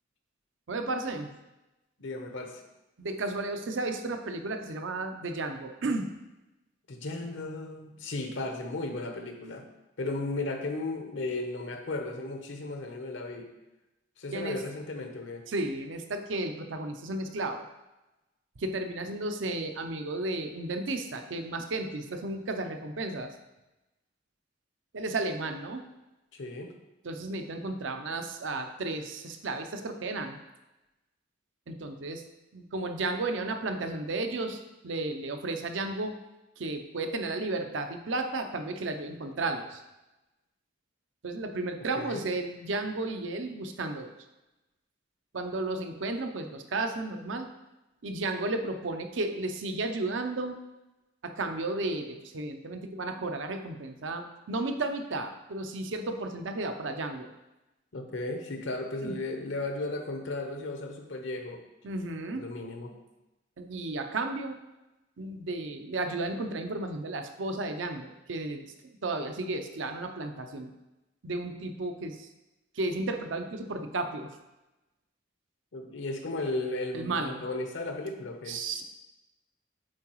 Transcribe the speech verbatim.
Oye, parce, Dígame, parce. de casualidad, ¿usted se ha visto una película que se llama The Django? The Django. Sí, parce, muy buena película. Pero mira que mm, eh, no me acuerdo, hace muchísimos años me la vi. ¿Usted se ¿Quién la vio es? recientemente o qué? Sí, en esta que el protagonista es un esclavo, que termina haciéndose amigo de un dentista, que más que dentista es un cazarrecompensas. Él es alemán, ¿no? Sí. Entonces necesita encontrar unas a tres esclavistas, creo que eran. Entonces, como Django venía a una plantación de ellos, le, le ofrece a Django que puede tener la libertad y plata a cambio de que le ayude a encontrarlos. Entonces, el primer Ok. tramo es el Django y él buscándolos. Cuando los encuentran, pues los cazan, normal. Y Django le propone que le siga ayudando a cambio de, de, pues, evidentemente, que van a cobrar la recompensa, no mitad mitad, pero sí cierto porcentaje da para Django. Ok, sí, claro, pues le, le va a ayudar a encontrarlos y va a usar su pellejo. Lo Ujú. mínimo. Y a cambio de, de ayudar a encontrar información de la esposa de Django, que es- todavía sigue esclava en una plantación de un tipo que es, que es interpretado incluso por DiCaprio, Y es como el, el el malo. protagonista de la película, ok.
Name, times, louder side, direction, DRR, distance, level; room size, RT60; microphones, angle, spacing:
voice 1, 0.7-1.3 3.0-6.1 14.3-14.6 15.5-17.7 18.6-23.3 24.9-25.8 27.0-30.4 31.7-32.2 32.5-36.2 36.6-39.8 41.2-44.1 45.3-47.5 48.0-50.6 51.2-57.3 59.0-59.2 61.8-62.5 63.6-64.6 65.2-70.7 71.2-72.3 72.7-74.4 76.9-77.4 78.5-78.8, right 2 dB, 75° right, 6 dB, 0.6 m, -33 dB
voice 2, 2.0-2.6 6.9-9.7 10.0-13.5 14.2-15.4 26.3-26.7 41.9-42.2 57.9-61.6 62.3-63.0 75.7-78.6, left 2 dB, 75° left, 4 dB, 0.8 m, -35 dB
7.4 x 4.7 x 3.0 m, 1.0 s
head